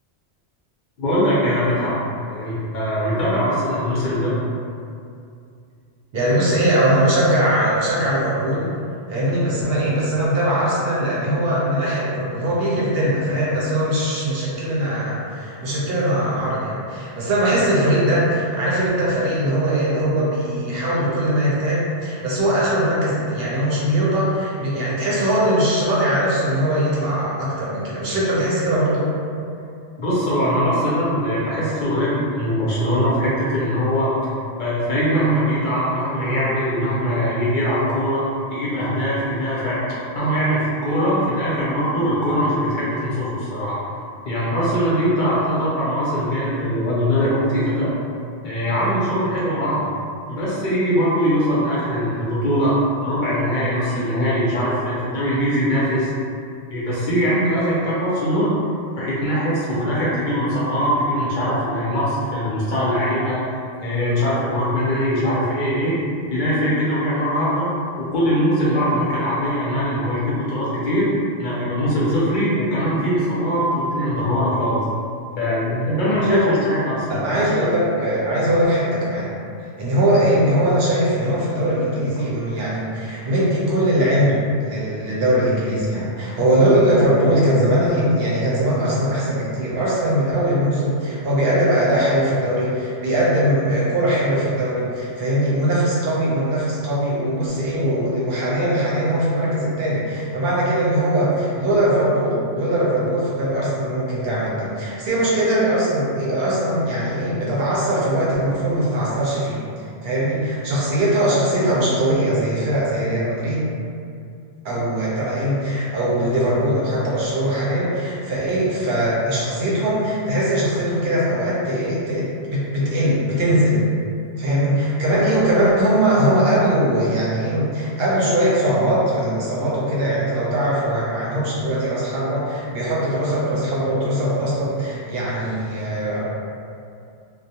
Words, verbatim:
بقول لك يا مدحت، انت متابع اصلا الموسم ده؟ يعني بص ايه، او انا بشجع بشجع ليفربول. فاهمني؟ بس انا ايه بس انا متابع ارسنال، لان هو من ناحيه ليفربول هو بيجري في دمنا، فاهم؟ بس هو مش مشكلنا مشكلنا عرب يعني. بس انا بحس الفريق ده، عارف انت، فريق اللي هو ايه، اللي هو بيحاول بكل ما يجتهد. بس هو اخر المركز الت- يعني هو مش بيرضى. ب- يعني تحس هو اللي مش راضي على نفسه ان هو يطلع اكتر من كده. مش انت بتحس كده برضو؟ بص، هو انا ارسنال بحسه قريب من برشلونة في حتة اللي هو فريق مهما بيتعب، مهما يعمل، مهما يجي يلعب كورة يجيب اهداف يدافع، مهما يعمل في الكورة في الاخر برضو الكورة مش بتحب تنصفه الصراحة. يعني ارسنال دي بتاع تلات اربع مواسم جاب الواد مدرب ارتيتا ده. آه، عمل شغل حلو معاهم. بس يجي برضو يوصل اخر البطولة، ربع النهائي، نص النهائي، مش عارف، في الدوري الانجليزي ينافس. بس يجي عند اخر كام ماتش دول فيتنحس، وفي الاخر تجيله اصابات، تجيله مش عارف نقص في مستوى اللعيبه، إيه، مش عارف اجهاد بدني، مش عارف ايه ايه. تلاقي الفريق كده وقع مره واحده. وكل الموسم بعد ما كان عليه امال ان هو يجيب بطولات كتير، لا، موسم صفري وكمان فيه اصابات والدنيا مدهوره خالص. فده اللي انا شايفه من ناحيه ارسنال. انا عايز اقول لك عايز اقول لك حاجه كمان. ان هو ايه ان هو انا شايف ان هو في الدوري الانجليزي م- يعني مدي كل اللي عنده لل- للدوري الانجليزي يعني. هو لولا ليفربول كان زمان ال... يعني كان زمان ارسنال احسن بكتير. ارسنال من اول الموسم هو بيقدم اداء حلو في الدوري، بيقدم كرة حلوه في الدوري. فاهمني؟ منافس قوي منافس قوي. وبص ايه و- وحاليا حاليا هو في المركز الثاني. فمعنى كده ان هو لولا ليفربول لولا ليفربول فكان ارسنال ممكن تعمل ده. بس هي مشكلتها ان ارسنال ايه ارسنال يعني ايه بتتعثر في الوقت اللي المفروض ما تتعثرش فيه. فاهمني؟ شخصيتها شخصيتها مش قويه زي فرق زي ريال مدريد، او ابتدى ايه او ليفربول، او حتى برشلونه حاليا. فايه فشخصيتهم، تحس ان شخصيتهم كده في اوقات ت- ت- بت- بتقل بتنزل. فاهمني؟ وكمان ايه وكمان هم هم قابلوا يعني ايه قابلوا شويه صعوبات من الاصابات وكده. يعني انت لو تعرف هو ما عندهمش دلوقتي راس حربه. بيحط تروسارد راس حربه، وتروسارد اصلا يعني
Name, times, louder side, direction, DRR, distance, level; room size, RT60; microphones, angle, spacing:
voice 1, 1.0-2.0 2.3-4.3 30.0-34.1 34.6-39.8 40.1-43.8 44.2-47.9 48.4-49.9 50.3-52.7 53.0-56.1 56.7-58.6 59.0-63.4 63.8-66.0 66.3-67.7 68.0-71.1 71.4-74.8 75.4-77.4, equal, 55° left, -8 dB, 0.6 m, -21 dB
voice 2, 6.1-8.8 9.1-29.1 76.3-76.5 77.1-79.3 79.8-113.6 114.6-123.8 124.4-136.2, right 1 dB, 70° right, -6 dB, 0.8 m, -20 dB
2.3 x 2.1 x 2.7 m, 2.4 s
omnidirectional pair, 1.1 m